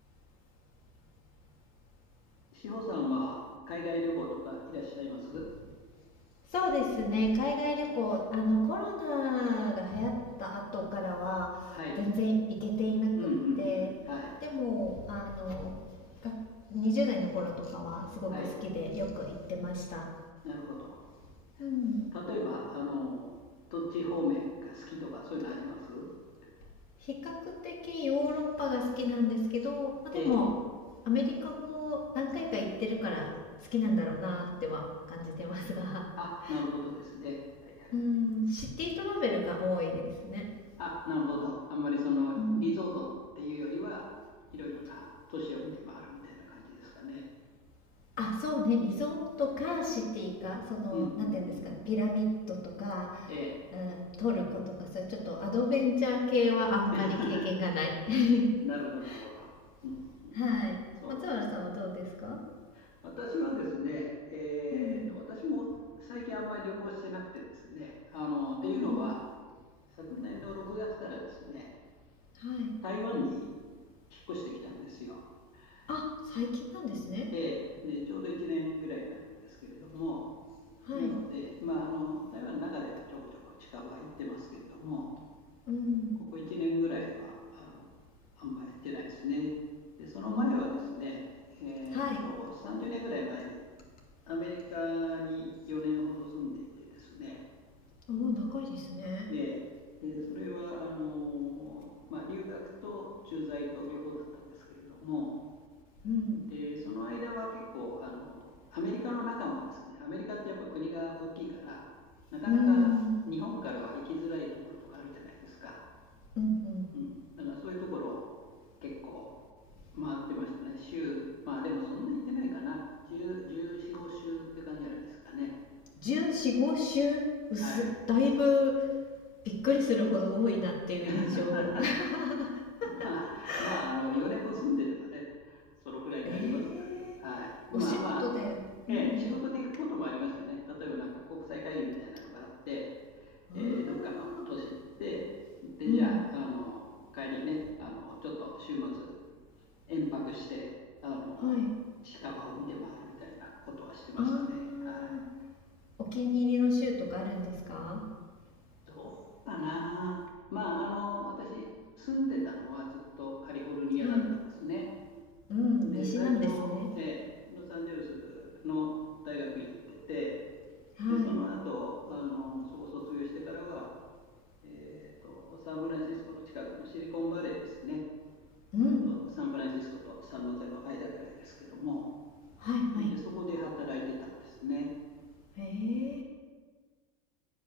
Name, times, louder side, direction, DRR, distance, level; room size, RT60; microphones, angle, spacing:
voice 1, 2.5-3.4 3.7-5.4 11.6-12.0 13.1-14.3 18.3-18.5 20.4-21.0 21.6-21.7 22.1-23.4 23.7-26.0 30.1-30.4 36.2-37.9 40.8-43.1 43.4-44.1 44.5-47.2 50.9-51.6 53.3-53.5 56.9-57.6 58.6-59.5 59.8-60.3 61.0-61.3 62.7-65.7 66.0-69.2 69.9-71.7 72.8-73.5 74.1-75.2 75.5-75.9 77.3-80.2 80.9-85.1 86.3-87.8 88.4-89.5 90.0-91.2 91.5-93.6 94.3-97.4 99.3-99.6 100.0-105.3 106.3-111.8 112.3-112.9 113.3-115.8 116.9-118.3 118.8-119.3 119.9-125.5 127.6-127.9 131.0-131.9 133.0-138.3 138.9-142.9 143.2-145.2 145.6-149.1 149.9-150.7 151.0-151.6 152.0-155.2 158.9-160.2 160.5-161.7 162.0-164.9 165.8-167.2 167.5-168.9 169.2-170.4 171.1-173.9 174.6-178.0 178.9-182.0 182.9-184.9, left 2 dB, 85° left, -3 dB, 1.9 m, -37 dB
voice 2, 6.5-12.3 12.6-13.1 13.6-13.9 14.4-15.7 16.2-16.3 16.7-20.0 21.6-22.1 27.0-30.5 31.1-33.3 33.7-34.8 35.1-36.0 36.5-36.6 37.9-40.5 42.4-42.9 48.2-53.3 53.7-58.5 59.0-59.2 60.3-60.8 61.1-62.4 64.7-65.1 68.6-69.1 72.4-72.7 75.9-77.3 80.8-81.1 85.7-86.2 90.3-91.1 91.9-92.2 98.1-99.3 106.0-106.4 112.5-113.2 116.4-116.9 126.0-127.2 127.5-128.9 129.6-132.5 132.8-132.9 133.4-133.9 136.2-137.2 137.7-138.6 138.9-139.3 143.5-144.5 145.9-146.2 151.4-151.7 154.2-155.2 156.0-158.0 164.0-164.3 165.5-166.9 171.0-171.4 178.7-179.1 182.6-183.1 185.6-186.2, left 3 dB, 45° left, -1 dB, 2.6 m, -31 dB
9.0 x 5.7 x 6.4 m, 1.5 s
supercardioid pair, 120°, 20 cm